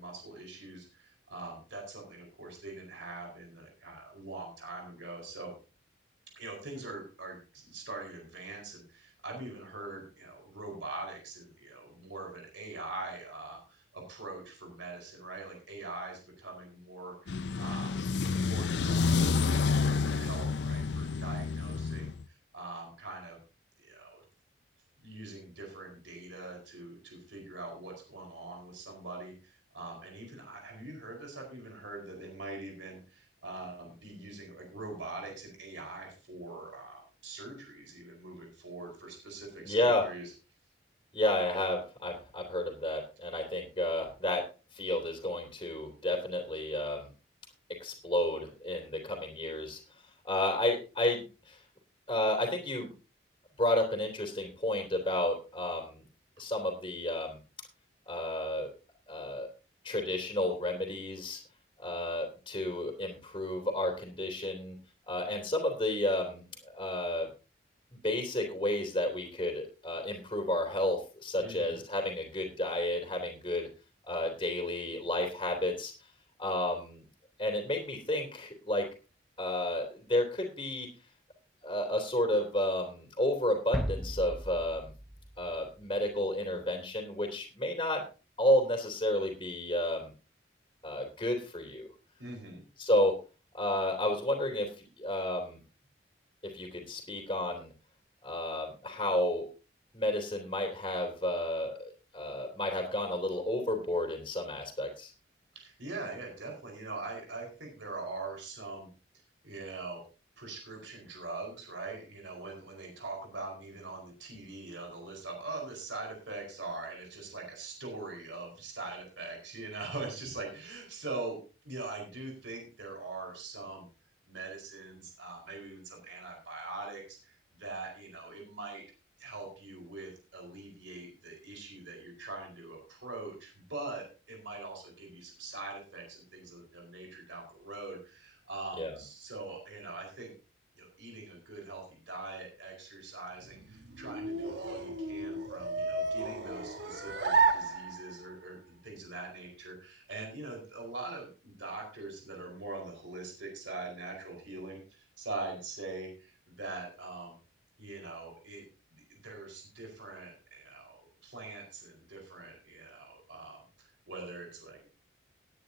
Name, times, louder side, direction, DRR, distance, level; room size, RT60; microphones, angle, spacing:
voice 1, 0.0-5.5 6.3-23.4 23.8-24.2 25.0-40.3 56.4-56.5 71.4-71.8 92.2-92.6 105.5-108.9 109.4-110.1 110.4-123.9 124.3-128.9 129.2-140.3 140.7-157.4 157.8-158.6 158.9-164.9, right 2 dB, 85° right, 1 dB, 4.7 m, -43 dB
sound 1, 17.3-22.2, left 4 dB, 70° left, 0.5 m, -29 dB
voice 2, 39.6-40.0 41.1-44.4 44.7-47.1 47.8-49.8 50.2-51.6 52.1-52.9 53.6-56.0 56.4-57.4 58.1-58.7 59.1-59.5 59.8-61.4 61.8-64.7 65.1-67.3 68.0-73.7 74.0-76.1 76.4-77.0 77.4-78.8 79.4-80.9 81.6-84.9 85.4-88.0 88.4-90.1 90.8-91.9 92.8-93.1 93.5-95.6 96.4-97.7 98.2-99.5 99.9-105.1 138.8-138.9, left 1 dB, 25° left, 1 dB, 3.0 m, -31 dB
sound 2, 83.7-86.2, equal, ahead, 0.8 m, -37 dB
sound 3, 143.3-148.4, right 4 dB, 65° right, 1.4 m, -32 dB
19.5 x 9.9 x 2.8 m, 0.33 s
head